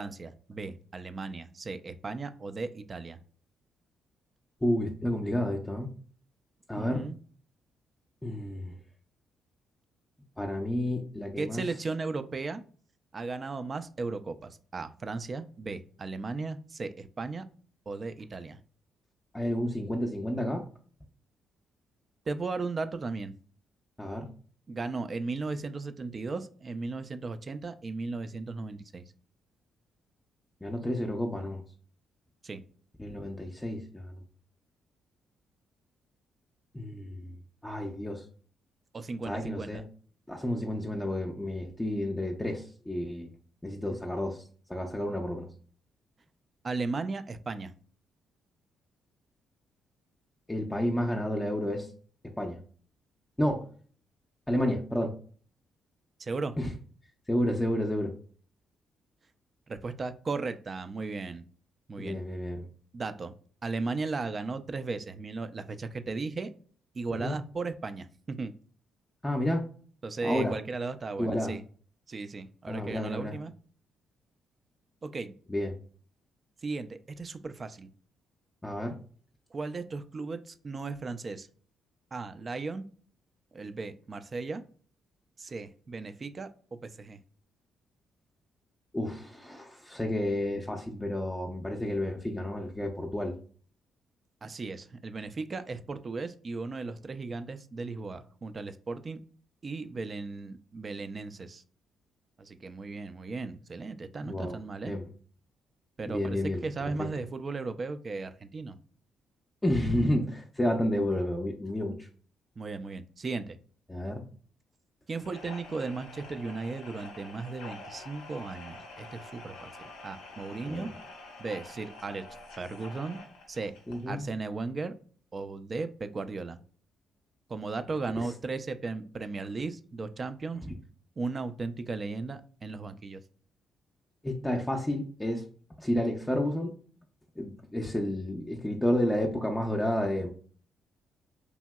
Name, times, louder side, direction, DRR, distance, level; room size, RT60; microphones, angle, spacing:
voice 1, 0.0-3.2 6.8-7.2 11.4-12.6 13.1-17.4 17.9-18.6 22.3-23.3 24.7-29.0 32.4-32.6 38.9-39.8 46.6-47.7 56.2-56.6 59.7-61.4 61.9-62.2 62.9-63.3 63.6-66.5 66.9-68.5 70.0-71.6 72.1-73.5 75.0-75.3 76.6-77.9 79.5-81.5 82.1-82.8 83.5-84.6 85.4-87.2 94.4-99.2 99.6-101.6 102.4-104.9 106.0-108.8 112.6-113.6 115.1-119.7 120.0-120.9 121.4-122.2 122.6-123.2 123.5-123.7 124.0-124.9 125.3-126.6 127.5-130.7 131.2-133.2, right 3 dB, 40° right, 11 dB, 0.3 m, -36 dB
voice 2, 4.6-5.9 6.7-7.0 8.2-8.7 10.4-11.6 19.3-20.7 24.0-24.3 30.6-31.6 33.0-34.2 36.7-37.3 37.6-38.2 39.2-39.8 40.3-43.3 43.6-44.4 44.7-45.5 50.5-51.9 52.4-52.6 53.4-53.7 54.5-55.2 56.6-56.7 57.3-58.1 62.0-62.7 67.2-67.4 69.2-69.7 70.2-70.6 71.2-71.5 72.7-73.4 75.5-75.7 78.6-79.0 88.9-93.3 104.2-104.6 104.9-105.1 106.1-106.6 109.6-112.1 113.9-114.2 120.7-120.9 123.9-124.3 128.2-128.3 130.6-130.7 134.2-135.4 135.8-136.7 137.4-140.3, left 1 dB, 15° left, 1 dB, 0.5 m, -30 dB
sound 1, 115.2-124.1, left 2 dB, 90° left, 0.5 m, -47 dB
2.9 x 2.6 x 2.2 m, 0.43 s
supercardioid pair, 60°, 0 cm